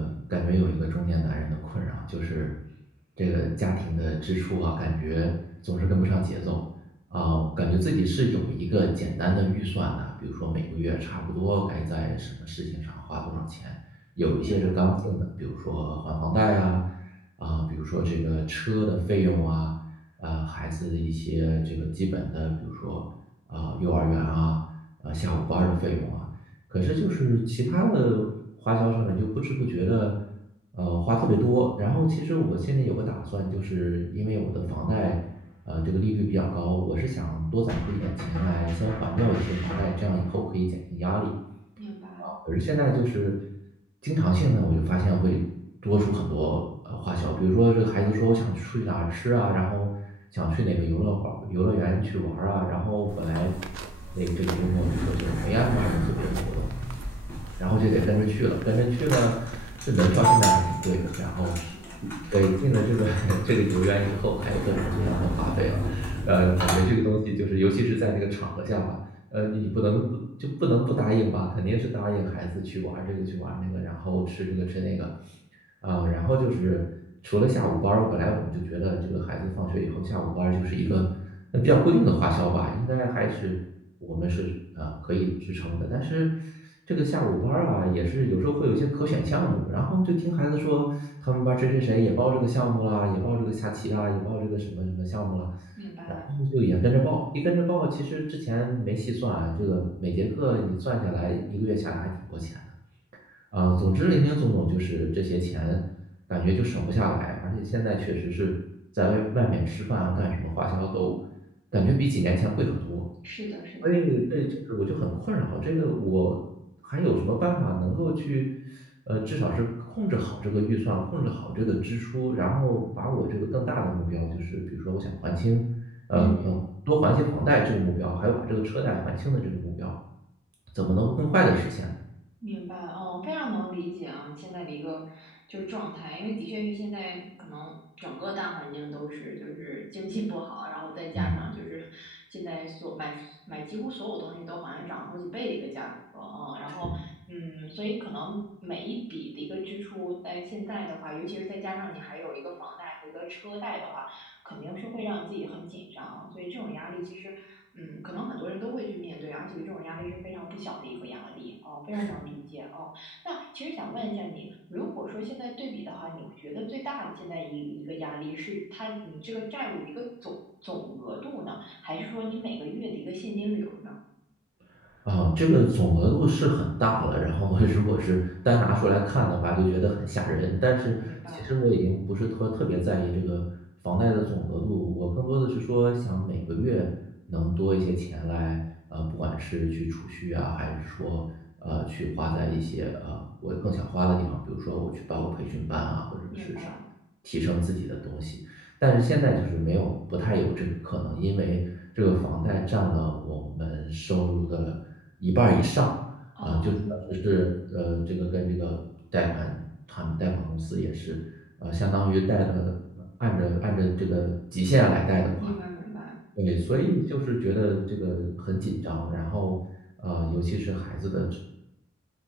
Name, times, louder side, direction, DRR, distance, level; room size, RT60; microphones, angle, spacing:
voice 1, 0.0-2.5 3.2-5.3 5.6-6.6 7.1-13.7 14.2-16.8 17.4-19.7 20.2-23.0 23.5-24.6 25.0-26.3 26.7-28.3 28.6-30.1 30.8-35.1 35.7-41.3 42.2-43.3 44.0-45.4 45.8-49.9 50.3-53.6 54.1-56.7 57.6-61.6 62.3-69.0 69.3-70.0 70.4-75.1 75.8-76.8 77.2-81.0 81.5-83.5 84.0-86.3 86.9-95.5 96.3-102.5 103.5-105.8 106.3-108.5 108.9-111.1 111.7-113.0 113.8-116.4 116.8-118.4 119.1-125.6 126.1-126.5 126.9-129.9 130.7-132.0 141.2-141.3 146.8-146.9 175.0-183.4 183.8-186.9 187.3-188.6 188.9-191.2 191.6-196.6 197.2-204.8 205.2-205.9 206.4-206.7 207.1-208.8 209.1-209.6 209.9-211.2 211.6-215.3 216.4-219.6 220.0-221.4, right 2 dB, 45° right, 0 dB, 0.6 m, -26 dB
voice 2, 14.4-14.9 41.8-42.3 61.4-62.4 66.1-66.9 95.8-96.3 113.2-114.4 126.1-126.6 132.4-170.3 170.6-173.9 180.9-181.5 196.3-196.9 206.3-206.9 215.4-216.2 216.6-216.8, right 1 dB, 10° right, -4 dB, 1.1 m, -37 dB
sound 1, 35.0-35.6 37.7-40.4, equal, 45° left, 1.2 m, -36 dB
sound 2, 53.0-60.9, right 5 dB, 90° right, 0.3 m, -41 dB
sound 3, 53.1-66.8, right 2 dB, 10° left, 0.7 m, -30 dB
3.2 x 2.5 x 3.9 m, 0.77 s
head